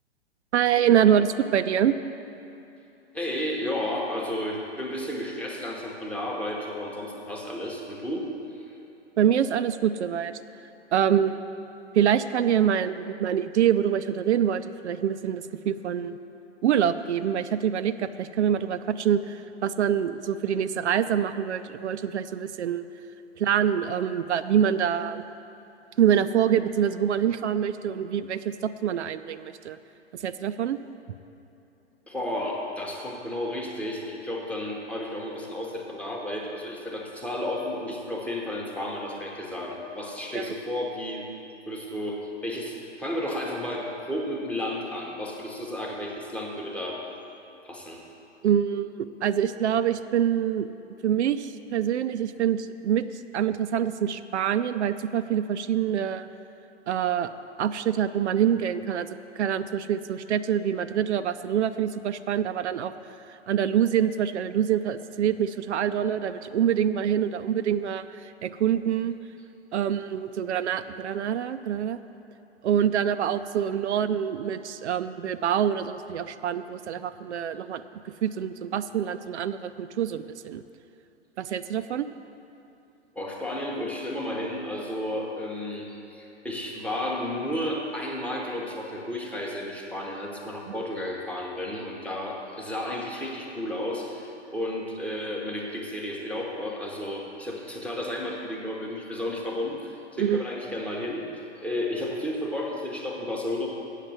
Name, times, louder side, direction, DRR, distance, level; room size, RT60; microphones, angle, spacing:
voice 1, 0.5-1.9 9.2-10.4 10.9-11.4 11.9-16.2 16.6-22.8 23.4-25.2 26.0-29.8 30.2-30.8 40.3-40.5 48.4-50.7 51.0-53.0 53.3-56.3 56.9-57.3 57.6-62.9 63.3-69.2 69.7-72.0 72.6-77.8 78.2-80.6 81.4-82.1 90.7-90.8 100.2-100.4, right 9 dB, 75° right, 11 dB, 0.5 m, -25 dB
voice 2, 3.1-8.8 32.1-41.3 41.7-47.1 47.6-48.0 83.1-101.3 101.6-103.7, left 1 dB, 5° left, -2 dB, 0.8 m, -32 dB
8.2 x 6.5 x 7.6 m, 2.9 s
hypercardioid pair, 130°, 34 cm